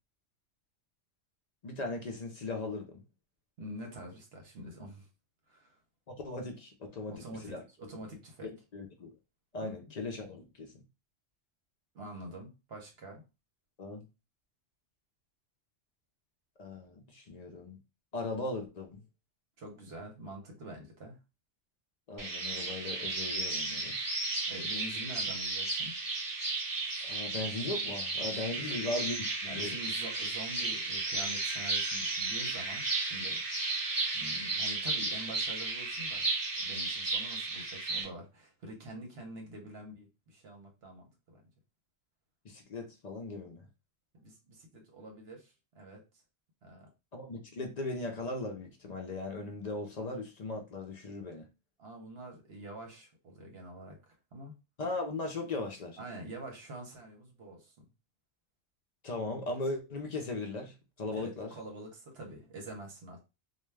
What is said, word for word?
Bir tane kesin silah alırdım. Ne tarz bir silah şimdi? Otomatik, otomatik bir silah. Otomatik, otomatik tüfek. Aynen, keleş alırdım kesin. Anladım. Başka? Ha. Aa, düşünüyorum. Araba alırdım. Çok güzel. Mantıklı bence de. Aynen, arabayla ezebiliyorum onları. E, benzin nereden bulacaksın? Aa, benzin yok mu? Aa, benzin var gibi. Yani şimdi zo- zombi e, kıyamet senaryosunu düşündüğün zaman şimdi hmm, hani tabii en başlarda bulursun da benzin sonra nasıl bulacaksın o da var. Böyle kendi kendine gidebilen bir, bir şey almak daha mantıklı bence. Bisiklet falan gibi mi? Bis- bisiklet olabilir. Evet. Ee, Ama bisiklette beni yakalarlar büyük ihtimalle. Yani önümde olsalar üstüme atlar, düşürür beni. ama bunlar yavaş oluyor genel olarak. Ama Ha, bunlar çok yavaşlar. aynen yavaş şu an senaryomuz bu olsun. Tamam ama önümü kesebilirler. Evet, bu Kalabalıklar. kalabalıksa tabii ezemezsin at.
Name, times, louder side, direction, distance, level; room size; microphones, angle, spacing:
voice 1, 1.6-3.0 6.1-7.1 7.4-7.6 8.4-9.2 9.5-10.8 13.8-14.1 16.6-17.8 18.1-19.0 22.1-24.0 27.0-29.7 42.4-43.7 47.1-51.5 54.8-56.0 59.0-61.5, left 2 dB, 55° left, 0.5 m, -38 dB
voice 2, 3.6-5.1 5.5-5.8 7.1-8.5 9.6-9.9 11.9-13.2 19.6-21.2 24.5-25.9 28.6-28.8 29.5-33.4 34.1-36.3 36.6-41.4 44.1-46.0 46.6-46.9 51.8-54.0 54.3-54.5 56.0-57.9 61.1-63.2, right 1 dB, 60° right, 0.9 m, -46 dB
sound 1, 22.2-38.0, right 3 dB, 20° right, 0.6 m, -34 dB
2.3 x 2.2 x 3.1 m
omnidirectional pair, 1.2 m